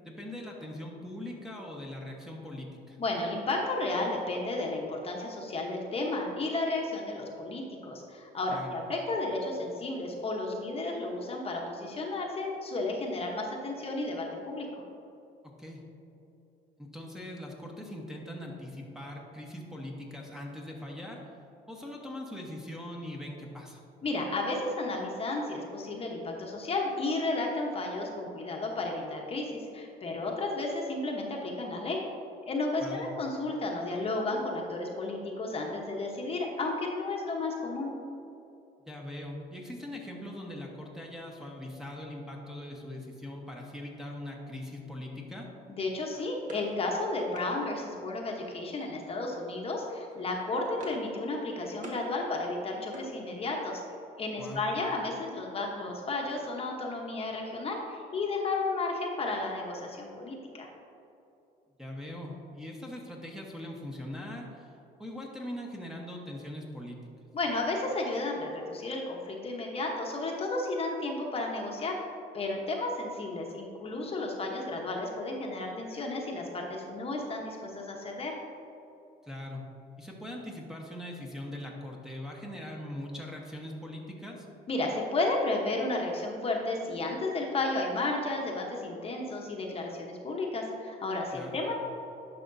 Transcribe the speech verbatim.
Depende de la atención pública o de la reacción política. Bueno, el impacto real depende de la importancia social del tema y la reacción de los políticos. Ahora, si Claro. afecta derechos sensibles o los líderes lo usan para posicionarse, suele generar más atención y debate público. Ok. Entonces, ¿las cortes intentan anticipar crisis políticas antes de fallar o solo toman su decisión y ven qué pasa? Mira, a veces analizan si es posible el impacto social y redactan fallos con cuidado para evitar crisis, pero otras veces simplemente aplican la ley. En ocasiones Vale. consultan o dialogan con actores políticos antes de decidir, aunque no es lo más común. Ya veo. ¿Y existen ejemplos donde la corte haya suavizado el impacto de su decisión para así evitar una crisis política? De hecho, sí, el caso de Brown versus Board of Education en Estados Unidos, la Corte permitió una aplicación gradual para evitar choques inmediatos. En Wow. España, a veces los, va- los fallos son autonomía regional y dejar un margen para la negociación política. Ya veo. ¿Y estas estrategias suelen funcionar o igual terminan generando tensiones políticas? Bueno, a veces ayudan a reducir el conflicto inmediato, sobre todo si dan tiempo para negociar, pero en temas sensibles, incluso los fallos graduales pueden generar tensiones si las partes no están dispuestas a ceder. Claro. ¿Y se puede anticipar si una decisión de la corte va a generar muchas reacciones políticas? Mira, se puede prever una reacción fuerte si antes del fallo hay marchas, debates intensos y declaraciones públicas. Ahora, si el Claro. tema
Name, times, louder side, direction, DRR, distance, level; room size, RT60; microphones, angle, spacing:
voice 1, 0.0-3.0 8.5-8.7 15.6-15.8 16.8-21.3 21.7-23.8 32.8-33.1 38.9-45.5 54.4-54.6 61.8-64.7 65.0-67.0 79.2-79.6 80.0-84.5 91.3-91.6, left 1 dB, 5° right, -1 dB, 1.1 m, -41 dB
voice 2, 3.0-14.7 24.0-32.0 32.5-37.9 45.7-53.8 54.2-60.7 67.3-72.0 72.3-78.4 84.7-91.7, left 2 dB, 35° left, 0 dB, 1.0 m, -33 dB
sound 1, 46.1-47.5 48.8-49.2 49.5-49.8 50.1-51.1 51.4-52.0 52.4-53.7, right 1 dB, 50° right, 1.6 m, -47 dB
10.5 x 5.9 x 2.7 m, 2.9 s
cardioid pair, 110°, 17 cm